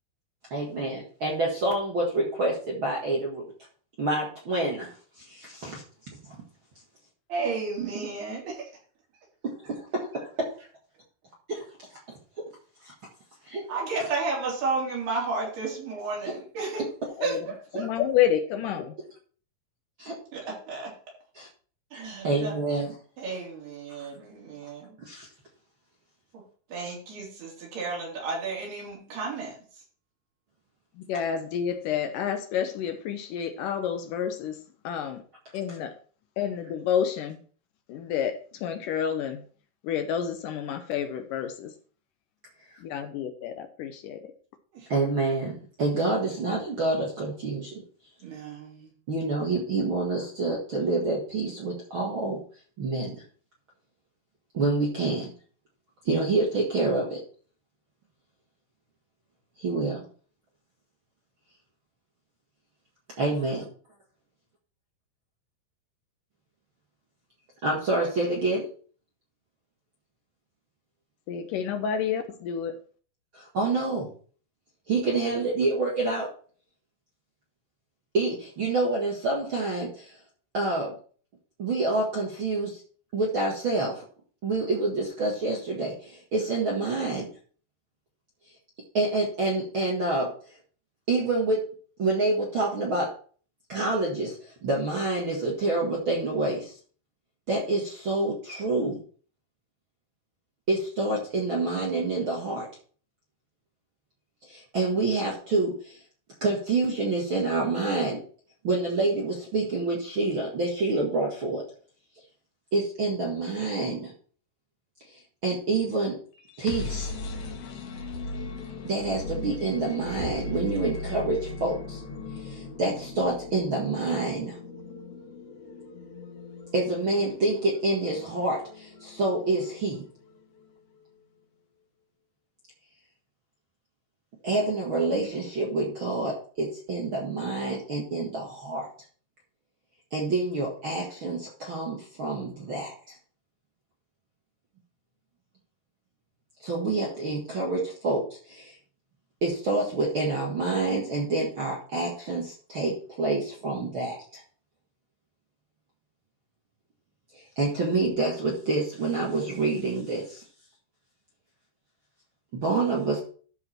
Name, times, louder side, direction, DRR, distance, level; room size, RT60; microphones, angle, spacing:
voice 1, 0.5-3.5 4.0-4.9 5.2-5.8 9.4-9.9 11.5-11.6 12.8-12.9 13.4-13.6 16.3-16.4 20.0-20.2 21.4-21.5 21.9-22.9 25.0-25.3 44.9-47.8 49.1-52.4 52.8-53.2 54.5-55.3 56.1-57.2 59.6-60.0 63.2-63.6 67.6-68.7 73.3-74.1 74.9-76.3 78.1-80.1 80.5-81.0 81.6-82.8 83.1-84.0 84.4-87.3 88.9-90.3 91.1-91.6 92.0-93.1 93.7-96.7 97.5-99.0 100.7-102.7 104.5-106.0 106.4-108.2 108.6-111.6 112.7-114.1 115.4-116.2 116.6-117.1 118.8-122.0 122.3-124.6 126.7-130.1 134.4-138.9 140.1-143.2 146.6-148.8 149.4-154.4 157.6-160.4 162.5-163.2, right 2 dB, 45° right, -3 dB, 1.7 m, -27 dB
voice 2, 7.3-8.7 13.7-16.8 17.2-17.9 20.3-20.9 21.9-22.6 23.2-25.0 26.3-26.4 26.7-29.6 44.7-44.9 48.2-48.9, right 4 dB, 75° right, -4 dB, 5.4 m, -32 dB
voice 3, 17.7-18.9 31.0-35.2 35.5-35.9 36.4-37.4 37.9-39.4 39.8-41.7 42.8-44.2 71.3-72.7, left 8 dB, 80° left, 7 dB, 2.0 m, -29 dB
sound 1, 116.4-130.2, left 3 dB, 65° left, 1.6 m, -38 dB
13.0 x 4.9 x 4.4 m, 0.43 s
omnidirectional pair, 4.6 m